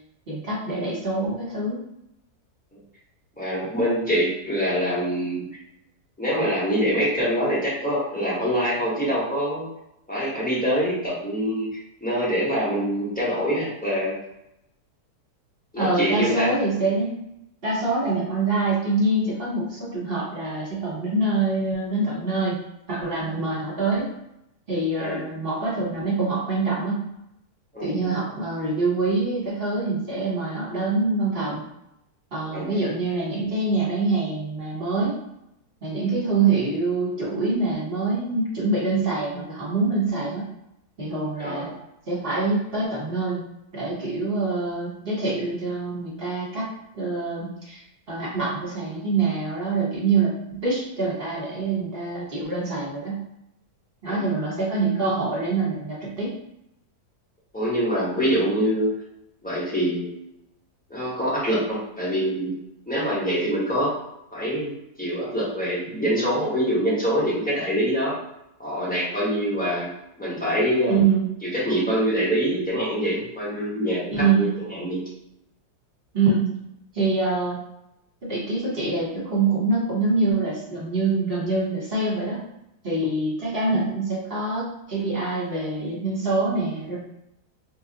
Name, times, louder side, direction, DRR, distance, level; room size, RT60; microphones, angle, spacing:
voice 1, 0.3-1.8 15.8-17.2 17.6-22.6 22.9-24.1 24.7-27.1 27.8-31.6 32.3-35.1 35.8-40.5 41.0-41.7 42.1-43.4 43.7-46.7 46.9-47.8 48.1-53.2 54.0-56.3 70.9-71.3 74.1-74.4 76.1-76.5 76.9-77.6 78.2-82.4 82.8-87.0, right 3 dB, 40° right, -7 dB, 1.2 m, -25 dB
voice 2, 3.4-5.4 6.2-9.7 10.1-11.7 12.0-14.1 15.7-16.5 25.0-25.2 27.7-28.1 32.5-32.8 41.4-41.7 54.1-54.3 57.5-58.9 59.4-60.1 60.9-62.5 62.9-63.9 64.3-64.7 65.0-68.2 68.6-69.9 70.2-71.0 71.4-75.0, equal, 5° left, -8 dB, 1.0 m, -24 dB
2.7 x 2.4 x 3.9 m, 0.83 s
omnidirectional pair, 1.8 m